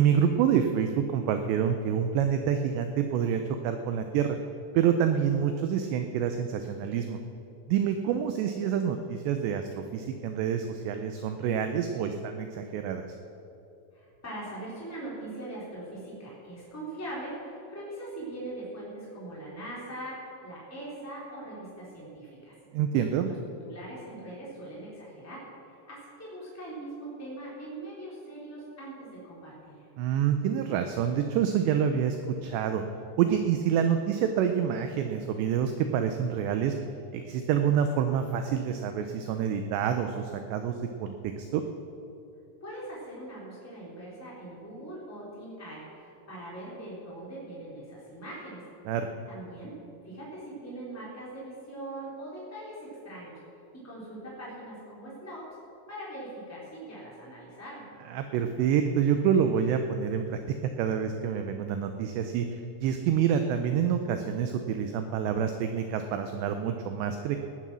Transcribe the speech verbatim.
En mi grupo de Facebook compartieron que un planeta gigante podría chocar con la Tierra, pero también muchos decían que era sensacionalismo. Dime, ¿cómo sé si esas noticias de astrofísica en redes sociales son reales o están exageradas? Para saber si una noticia de astrofísica es confiable, revisa si viene de fuentes como la NASA, la E S A o revistas científicas. Entiendo. Los titulares en redes suelen exagerar, así que busca el mismo tema en medios serios antes de compartir. Mm, tienes razón, de hecho eso ya lo había escuchado. Oye, ¿y si la noticia trae imágenes o videos que parecen reales, existe alguna forma fácil de saber si son editados o sacados de contexto? Puedes hacer una búsqueda inversa en Google o TinEye para ver de dónde vienen esas imágenes. Claro. También, fíjate si tienen marcas de edición o detalles extraños y consulta páginas como Snopes para verificar si ya las analizaron. Ah, perfecto. Yo creo lo voy a poner en práctica cada vez que me venga una noticia así. Y es que mira, también en ocasiones utilizan palabras técnicas para sonar mucho más creíble.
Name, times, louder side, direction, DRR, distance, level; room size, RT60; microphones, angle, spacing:
voice 1, 0.0-4.4 4.7-7.2 7.7-13.1 22.7-23.3 30.0-32.8 33.2-36.7 37.1-41.1 41.5-41.6 48.9-49.1 58.1-62.5 62.8-67.4, right 8 dB, 85° right, 7 dB, 2.5 m, -27 dB
voice 2, 13.9-22.5 23.6-29.9 42.6-48.6 49.3-49.8 50.0-53.4 53.7-55.4 55.9-57.8, right 1 dB, 5° left, -7 dB, 3.0 m, -41 dB
18.5 x 9.8 x 6.2 m, 2.8 s
omnidirectional pair, 5.7 m